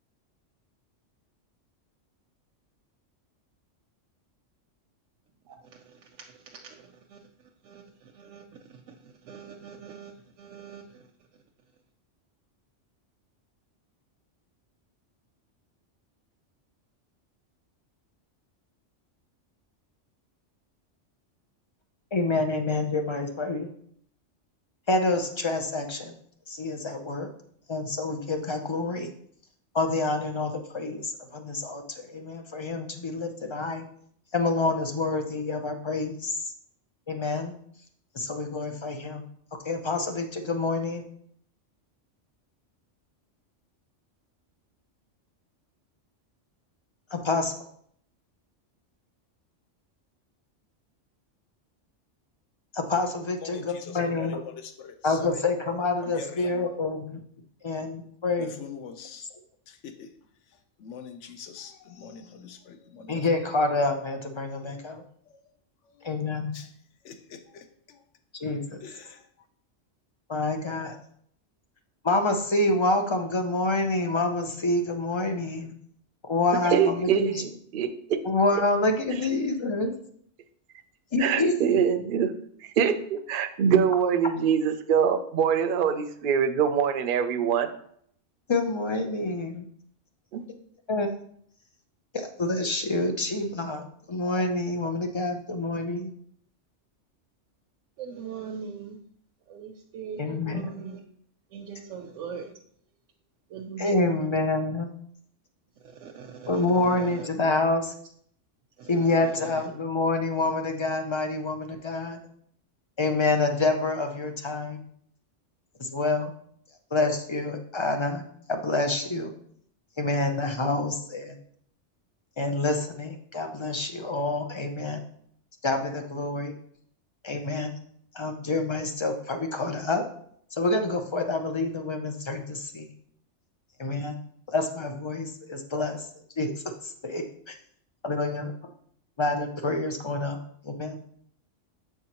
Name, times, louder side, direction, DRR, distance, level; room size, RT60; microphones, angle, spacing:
voice 1, 9.3-10.1 10.4-11.0 98.0-99.0 99.5-101.0 101.5-102.5 103.5-104.3 106.0-106.7 107.0-107.2 108.8-109.0, right 7 dB, 90° right, 1 dB, 1.0 m, -40 dB
voice 2, 22.1-23.7 24.9-26.1 26.5-27.3 27.7-29.1 29.7-33.8 34.3-36.3 37.1-37.5 38.1-39.2 39.6-41.0 47.1-47.5 52.7-54.4 55.0-57.2 57.6-58.5 63.1-65.0 66.0-66.6 68.3-68.8 70.3-71.0 72.0-75.7 76.3-76.8 77.2-77.3 78.3-79.9 81.1-81.5 88.5-89.7 90.9-91.1 92.1-96.1 100.2-100.7 103.8-104.9 106.5-107.9 108.9-112.2 113.0-114.9 115.8-116.3 116.9-119.3 120.0-121.4 122.4-125.0 125.6-126.5 127.2-127.7 128.1-130.0 130.6-132.9 133.8-134.1 134.5-136.0 136.4-136.5 136.8-137.5 138.0-138.5 139.2-140.4 140.6-141.0, left 2 dB, 45° left, 5 dB, 0.4 m, -27 dB
voice 3, 53.4-55.4 56.0-56.7 58.4-59.3 59.7-60.1 60.8-63.2 64.5-64.8 65.3-65.4 65.9-66.2 66.5-66.7 67.0-68.0 68.8-69.2, left 6 dB, 75° left, 8 dB, 1.0 m, -44 dB
voice 4, 76.5-78.2 79.1-79.3 81.2-87.7 90.3-90.4, right 7 dB, 55° right, 9 dB, 0.6 m, -24 dB
7.8 x 4.6 x 2.9 m, 0.65 s
omnidirectional pair, 1.3 m